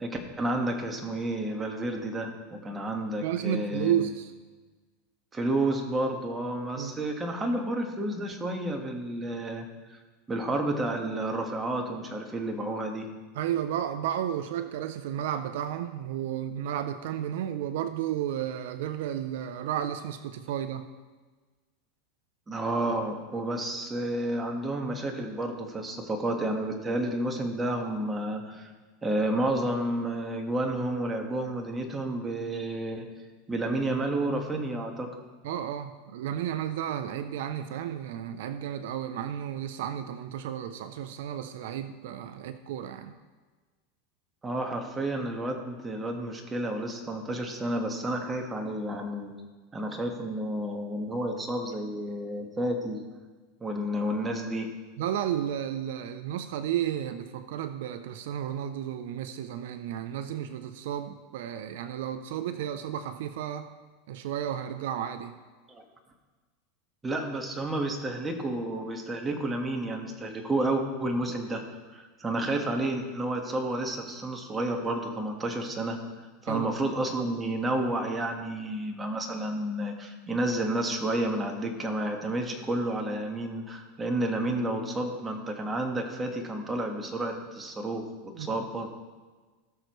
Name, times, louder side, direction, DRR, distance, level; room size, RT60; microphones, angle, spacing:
voice 1, 0.0-4.0 5.3-10.0 10.3-13.1 22.5-28.7 29.0-33.1 33.5-35.1 44.4-49.3 49.7-53.0 53.6-54.7 65.7-65.8 67.0-71.6 71.9-76.0 76.4-88.0 88.4-88.9, right 1 dB, 15° right, 2 dB, 1.5 m, -31 dB
voice 2, 3.2-4.3 6.8-6.9 13.3-20.9 35.4-43.2 55.0-63.7 64.1-65.4 76.5-76.7 88.3-88.7, right 10 dB, 75° right, 10 dB, 0.5 m, -32 dB
17.5 x 6.5 x 3.1 m, 1.3 s
supercardioid pair, 130°, 0 cm